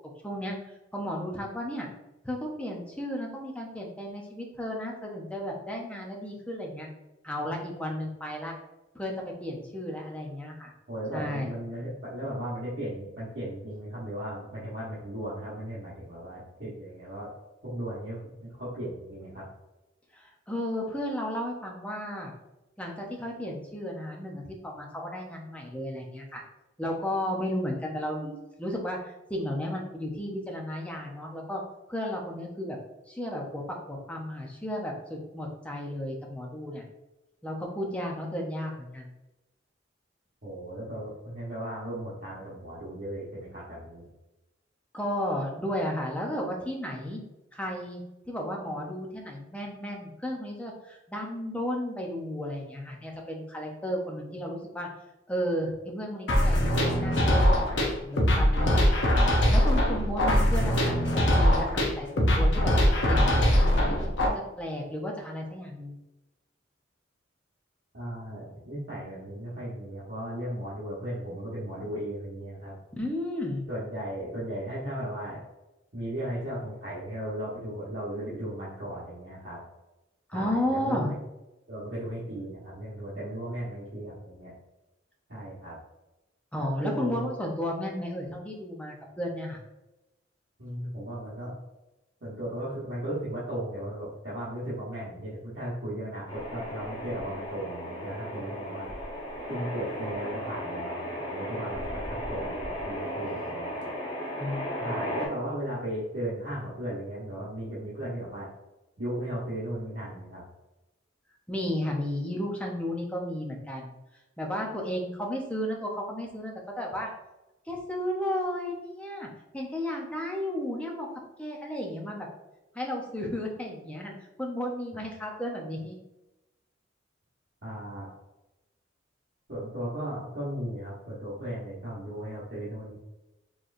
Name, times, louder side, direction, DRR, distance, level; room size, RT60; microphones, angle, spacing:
voice 1, 0.2-0.6 0.9-1.9 2.2-6.9 7.2-8.5 8.9-10.7 11.1-11.5 20.1-22.3 22.8-26.4 26.8-31.6 31.9-32.8 33.1-33.6 33.9-36.8 37.4-39.1 44.9-47.2 47.5-54.9 55.3-58.8 59.3-62.7 63.1-66.0 73.0-73.6 80.3-81.1 86.5-89.6 104.4-104.7 111.5-113.9 114.4-117.1 117.7-119.3 119.5-121.1 121.4-122.3 122.7-124.1 124.4-126.0, left 1 dB, 5° left, -1 dB, 0.6 m, -33 dB
voice 2, 10.9-17.3 17.6-19.4 40.4-44.1 67.9-72.7 73.7-75.4 75.9-79.6 80.3-81.1 81.7-84.5 85.3-85.8 86.6-87.2 90.6-91.5 92.2-98.9 99.5-103.8 104.8-108.5 109.0-110.4 124.9-125.0 127.6-128.1 129.5-132.9, right 1 dB, 55° right, -10 dB, 1.1 m, -36 dB
sound 1, 56.3-64.3, equal, 70° left, 0.8 m, -22 dB
sound 2, 96.3-105.3, equal, 25° left, 0.9 m, -35 dB
4.4 x 3.1 x 2.5 m, 0.99 s
head